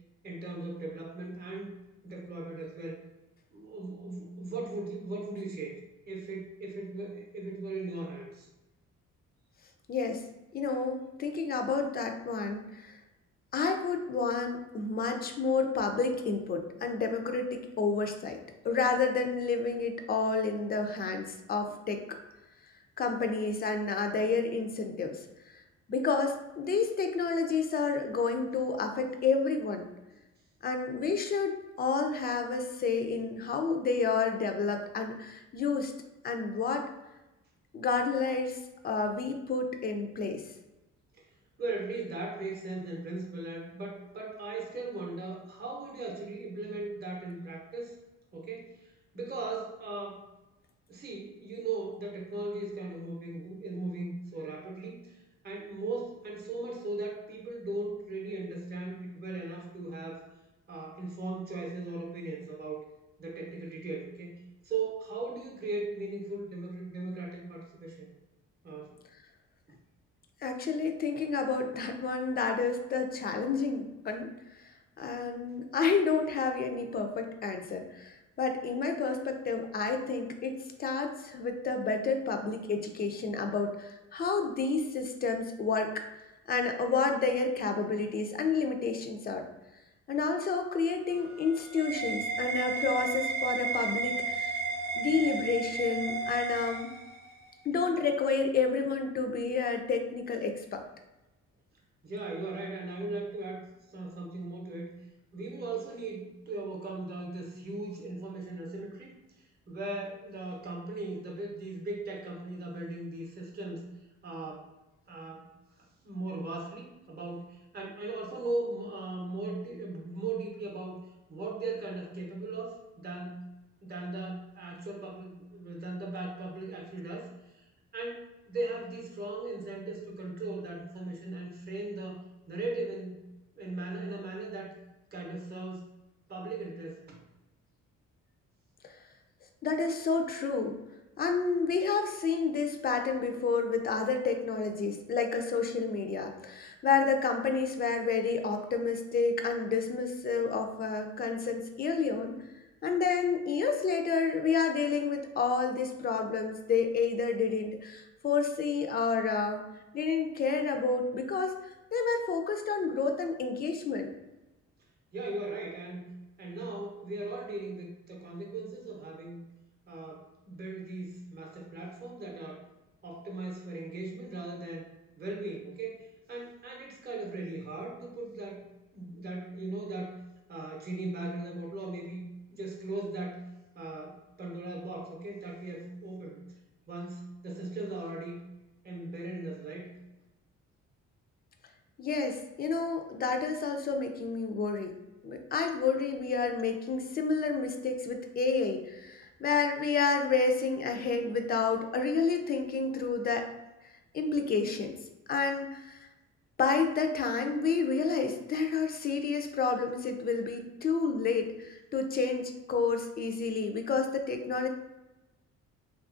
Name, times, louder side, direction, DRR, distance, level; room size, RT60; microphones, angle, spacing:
voice 1, 0.2-1.7 2.0-3.0 3.5-5.8 6.1-8.5 41.6-48.0 48.3-48.9 49.1-50.2 50.9-60.2 60.7-62.8 63.2-64.3 64.6-68.1 68.6-69.0 102.0-103.6 103.9-104.9 105.3-113.8 114.2-114.7 115.1-115.5 116.0-121.0 121.3-123.4 123.8-127.3 127.5-127.6 127.9-132.2 132.5-133.2 133.6-134.7 135.1-135.9 136.3-137.2 165.1-166.1 166.4-169.4 169.9-172.6 173.0-174.9 175.2-176.0 176.3-178.6 178.9-180.1 180.5-182.2 182.5-183.4 183.7-186.4 186.9-188.4 188.8-190.0, right 2 dB, 30° right, -1 dB, 0.7 m, -38 dB
voice 2, 9.9-10.2 10.5-13.0 13.5-22.0 23.0-25.6 25.9-29.9 30.6-35.9 36.2-36.9 37.7-40.4 70.4-74.3 74.6-80.5 80.8-86.0 86.5-89.5 90.1-94.6 94.9-96.9 97.6-100.8 138.8-139.0 139.6-140.7 141.2-152.4 152.8-159.6 159.9-161.6 161.9-164.1 192.0-194.9 195.2-203.5 204.1-204.9 205.3-206.0 206.6-214.7, left 5 dB, 35° left, 5 dB, 0.4 m, -30 dB
sound 1, 91.0-97.5, right 4 dB, 90° right, 0.8 m, -34 dB
2.7 x 2.4 x 2.5 m, 1.0 s
cardioid pair, 90°, 30 cm